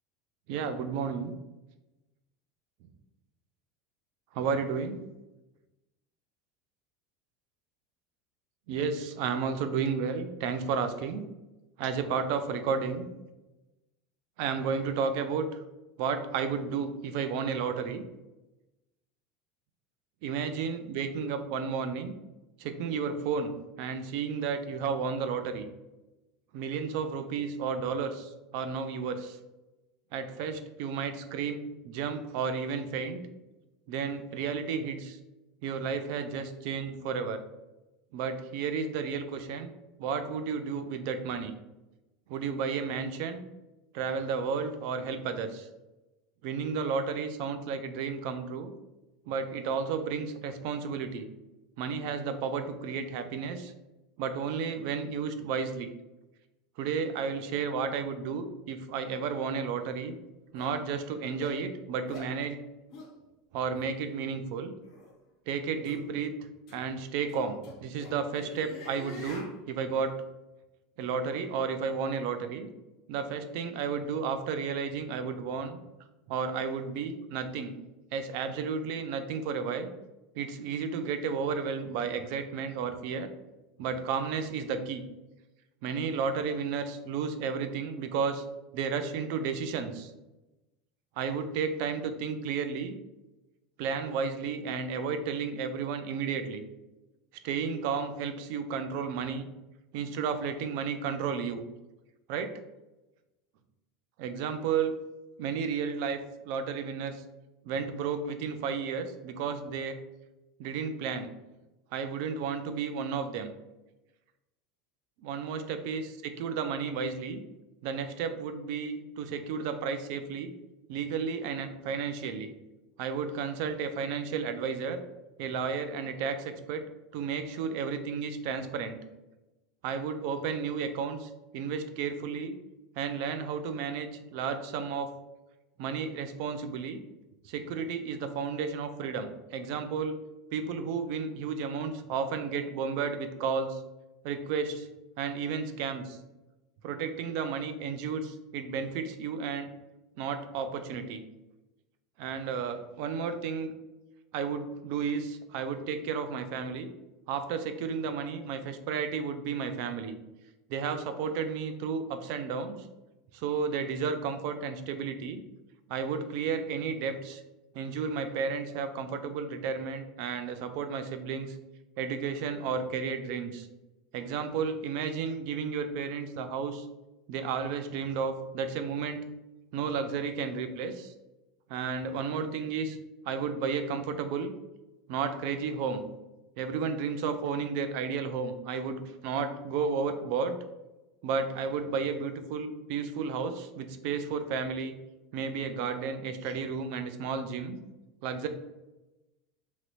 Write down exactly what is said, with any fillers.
Yeah, good morning. How are you doing? Yes, I am also doing well. Thanks for asking. As a part of recording, I am going to talk about what I would do if I won a lottery. Imagine waking up one morning, checking your phone, and seeing that you have won the lottery. Millions of rupees or dollars are now yours. At first, you might scream, jump, or even faint. Then reality hits. Your life has just changed forever. But here is the real question: what would you do with that money? Would you buy a mansion, travel the world, or help others? Winning the lottery sounds like a dream come true, but it also brings responsibility. Money has the power to create happiness, but only when used wisely. Today, I will share what I would do if I ever won a lottery, not just to enjoy it, but to manage or make it meaningful. Take a deep breath and stay calm. This is the first step I would do if I got a lottery or if I won a lottery. The first thing I would do after realizing I would won or I would be nothing, as absolutely nothing for a while. It's easy to get overwhelmed by excitement or fear, but calmness is the key. Many lottery winners lose everything because they rush into decisions. I would take time to think clearly, plan wisely, and avoid telling everyone immediately. Staying calm helps you control money instead of letting money control you, right? Example: many real life lottery winners went broke within five years because they didn't plan. I wouldn't want to be one of them. One more step is secure the money wisely. The next step would be to secure the price safely, legally, and financially. I would consult a financial advisor, a lawyer, and a tax expert to make sure everything is transparent. I would open new accounts, invest carefully, and learn how to manage large sum of money responsibly. Security is the foundation of freedom. Example: people who win huge amounts often get bombarded with calls, requests, and even scams. Protecting the money ensures it benefits you and not opportunity. And uh, one more thing I would do is I would take care of my family. After securing the money, my first priority would be my family. They have supported me through ups and downs, so they deserve comfort and stability. I would clear any debts, ensure my parents have comfortable retirement, and support my siblings' education or career dreams. Example: imagine giving your parents the house they always dreamed of. That's a moment no luxury can replace. And one more thing is, I would buy a comfortable, not crazy home. Everyone dreams of owning their ideal home. I would not go overboard, but I would buy a beautiful, peaceful house with space for family, maybe a garden, a study room, and a small gym. Luxury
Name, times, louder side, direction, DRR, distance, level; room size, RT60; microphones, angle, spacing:
voice 1, 0.5-1.3 4.3-5.0 8.7-11.2 11.8-13.1 14.4-15.6 16.0-18.0 20.2-22.2 22.6-25.7 26.5-29.4 30.1-33.2 33.9-35.2 35.6-37.4 38.1-39.7 40.0-41.5 42.3-43.4 43.9-45.7 46.4-48.7 49.3-51.3 51.8-53.7 54.2-55.9 56.8-60.2 60.5-62.6 63.5-64.7 65.5-66.3 66.7-70.1 71.0-72.7 73.1-75.8 76.3-77.7 78.1-79.9 80.4-83.3 83.8-85.0 85.8-88.4 88.7-90.1 91.2-93.0 93.8-96.6 97.4-99.5 99.9-101.6 102.3-102.5 104.2-104.9 105.4-106.2 106.5-107.2 107.6-110.0 110.6-111.3 111.9-113.5 115.2-117.4 117.8-120.5 120.9-122.5 123.0-125.0 125.4-126.9 127.1-129.0 129.8-132.5 133.0-135.1 135.8-137.0 137.4-140.2 140.5-143.8 144.2-144.9 145.2-146.2 146.8-149.7 150.2-151.2 152.2-153.7 154.3-156.9 157.3-160.2 160.7-162.8 163.3-165.4 165.9-167.4 167.7-171.6 172.0-173.7 174.1-176.9 177.3-179.2 179.7-181.1 181.7-183.0 183.3-184.5 185.1-186.0 186.6-190.6 191.2-194.9 195.3-197.8 198.2-198.5, right 6 dB, 65° right, 9 dB, 0.4 m, -32 dB
sound 1, 59.8-59.9 60.6-60.7 61.4-61.6 62.1-62.3 62.9-63.1 63.7-63.9 64.8-65.1 65.8-66.0 66.7-66.8 67.3-69.5, left 2 dB, 50° left, 1.0 m, -45 dB
2.9 x 2.7 x 3.0 m, 1.0 s
supercardioid pair, 115°, 0 cm